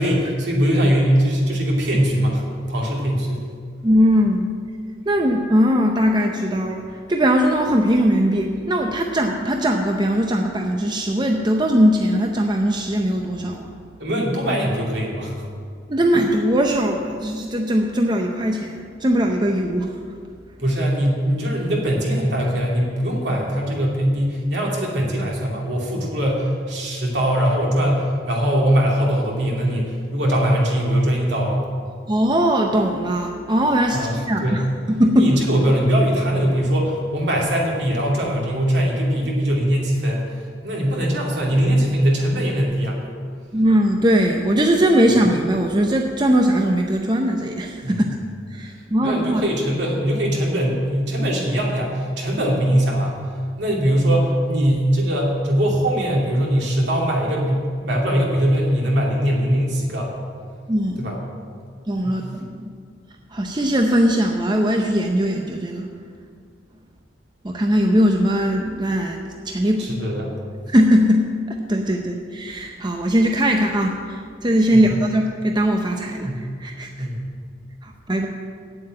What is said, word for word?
所以所以不是它有就是就是一个骗局嘛，庞氏骗局。嗯，那啊、哦、大概知道了。就比方说那种很便宜很便宜，那我它涨它涨个，比方说涨个百分之十，我也得不到什么钱啊，它涨百分之十也没有多少。有没有你多买点就可以了？那得买多少？这这挣挣不了一块钱，挣不了一个油。不是啊，你你就是你的本金很大就可以了，你不用管它这个你你按照自己的本金来算嘛。我付出了十刀，然后我赚，然后我买了好多好多币，那你如果涨百分之一，我就赚一刀。哦，懂了。哦，原来是这样。对，你这个我标准，你不要以他那个，比如说我买三个币，然后赚百分之一，我赚一个币，一个币就零点几分，那你不能这样算，你零点几分，你的成本也很低啊。嗯，对，我就是真没想明白，我说这赚到啥时候没得赚呢？这也。那你就可以成本，你就可以成本，成本是一样的呀，成本不影响啊。那你比如说你这个，只不过后面，比如说你十刀买一个，买不了一个比特币，你能买零点零零几个，嗯，对吧？懂了。好，谢谢分享，我我也去研究研究这个，我看看有没有什么哎潜力股。是的。对对对，好，我先去看一看啊，这次先聊到这儿，别耽误我发财了。好，拜拜。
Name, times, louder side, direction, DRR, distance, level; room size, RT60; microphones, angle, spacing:
voice 1, 0.0-2.4 2.7-3.4 14.0-15.4 20.6-31.6 33.9-34.1 34.4-34.6 35.1-43.1 47.8-48.0 49.0-53.1 53.6-60.1 61.0-61.2 62.0-62.2 69.8-70.4 74.7-74.9 76.2-76.4 77.0-77.2, equal, 65° right, -2 dB, 2.6 m, -21 dB
voice 2, 3.8-4.5 5.1-13.7 15.9-19.9 32.1-35.4 43.5-48.2 48.5-49.5 60.7-61.1 61.9-62.7 63.3-65.9 67.4-69.9 70.7-77.1 77.8-78.3, equal, 25° right, 2 dB, 0.6 m, -20 dB
8.7 x 7.8 x 8.8 m, 2.1 s
head